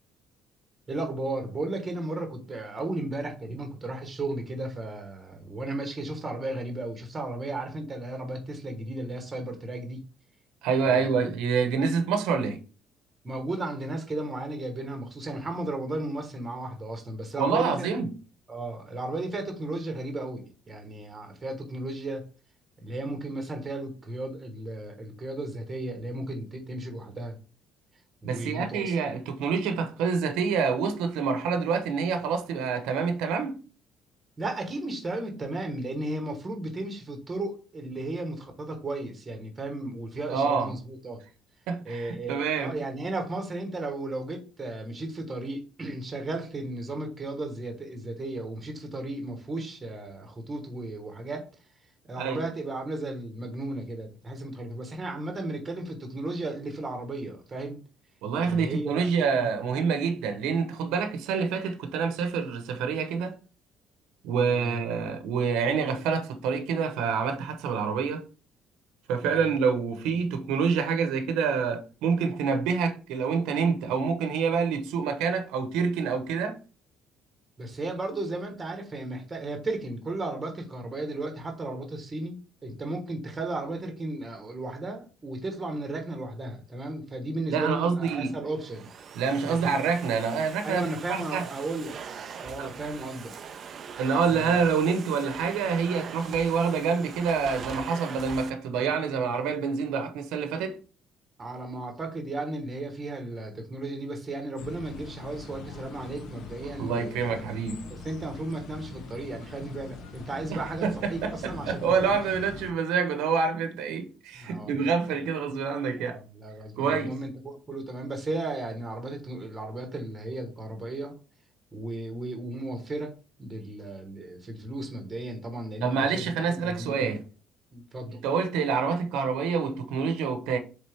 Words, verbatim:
ايه الاخبار؟ بقول لك هنا مره كنت اول امبارح تقريبا كنت رايح الشغل كده ف وانا ماشي كده شفت عربيه غريبه قوي. شفت عربيه، عارف انت اللي هي عربيه تسلا الجديده اللي هي السايبر تراك دي. ايوه ايوه، دي دي نزلت مصر ولا ايه؟ موجوده عند ناس كده معينه جايبينها مخصوص، يعني محمد رمضان ممثل معاه واحده اصلا. بس والله العربيه دي فيها تك... العظيم. اه العربيه دي فيها تكنولوجيا غريبه قوي، يعني فيها تكنولوجيا اللي هي ممكن مثلا فيها القياده ال- القياده الذاتيه اللي هي ممكن ت- تمشي لوحدها بس يا ومتوصل. اخي التكنولوجيا بتاعت القياده الذاتيه وصلت لمرحله دلوقتي ان هي خلاص تبقى تمام التمام. لا اكيد مش تمام التمام، لان هي المفروض بتمشي في الطرق اللي هي متخططه كويس، يعني فاهم، وفيها اشارات اه. مظبوطه. اه آه، تمام. يعني هنا في مصر انت لو لو جيت آه، مشيت في طريق شغلت نظام القياده الذات- الذاتيه ومشيت في طريق ما فيهوش آه، خطوط و- وحاجات، العربيه ايوه هتبقى عامله زي المجنونه كده، تحس متخلفه. بس احنا عامه بنتكلم في التكنولوجيا اللي في العربيه، فاهم؟ والله يا اخي اللي دي هي تكنولوجيا مهمه جدا، لان انت خد بالك السنه اللي فاتت كنت انا مسافر سفريه كده و... اه وعيني غفلت في الطريق كده فعملت حادثه بالعربيه. ففعلا اه لو في تكنولوجيا حاجه زي كده ممكن تنبهك لو انت نمت، او ممكن هي بقى اللي تسوق مكانك او تركن او كده. بس هي برضو زي ما انت عارف هي محتاج، هي بتركن. كل العربيات الكهربائيه دلوقتي حتى العربيات الصيني انت ممكن تخلي العربيه تركن آه، لوحدها وتطلع من الركنه لوحدها، تمام؟ فدي لا بالنسبه لي انا بتبقى اسهل قصدي، اوبشن. لا مش قصدي على لكن الركنه، انا الركنه ايوه انا فاهم، انا بتاعتها. اقول لك. اه فاهم قصدك. ان اه اللي انا لو نمت ولا حاجه هي تروح جاي واخده جنبي كده زي ما حصل، بدل ما كانت تضيعني زي ما العربيه البنزين ضيعتني السنه اللي فاتت. على ما اعتقد يعني اللي هي فيها التكنولوجيا دي، بس يعني ربنا ما تجيبش حوادث والف سلام عليك مبدئيا الله و... يكرمك حبيبي. بس انت المفروض ما تنامش في الطريق، يعني خلي بالك انت عايز بقى حاجه تصحيك اصلا عشان هو الواحد ما تنام. بينامش بمزاجه، ده هو عارف انت ايه. اه بتغفل كده غصب عنك يعني. لا غصب عنك، المهم كويس. انت فوق كله تمام. بس هي يعني العربيات الت- العربيات اللي هي الكهربائيه و- و- وموفره لل... ل- في الفلوس مبدئيا طبعا، لان طب معلش خليني المواصلات اسالك مجنونه. سؤال. اتفضل. انت قلت العربيات الكهربائيه والتكنولوجيا وبتاع،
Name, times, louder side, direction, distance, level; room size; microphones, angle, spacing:
voice 1, 0.9-10.0 10.8-11.3 13.2-17.9 18.5-22.2 22.8-27.4 28.2-28.9 34.4-41.2 41.8-51.5 52.0-57.8 58.4-59.0 64.5-64.8 69.4-69.5 70.1-70.2 77.6-88.9 89.4-89.8 90.6-92.0 92.4-93.3 94.3-94.6 101.4-107.4 108.0-112.2 114.3-114.9 116.0-121.1 121.7-123.1 123.4-127.2 127.7-128.2, right 2 dB, 15° right, 1.3 m, -35 dB
voice 2, 10.6-12.6 17.4-18.1 28.2-33.6 40.3-40.7 41.7-42.8 52.2-52.4 58.2-63.4 64.2-68.2 69.1-76.6 87.5-88.4 89.1-90.8 91.1-91.4 92.6-92.8 94.0-100.8 106.8-107.9 110.5-116.2 116.8-117.2 125.8-127.2 128.1-130.6, right 5 dB, 85° right, 1.0 m, -27 dB
Domestic sounds home sounds, 87.8-98.5, right 6 dB, 35° right, 0.5 m, -42 dB
sound 1, 104.6-112.7, left 3 dB, 55° left, 0.9 m, -43 dB
7.5 x 3.7 x 3.5 m
cardioid pair, 175°, 0 cm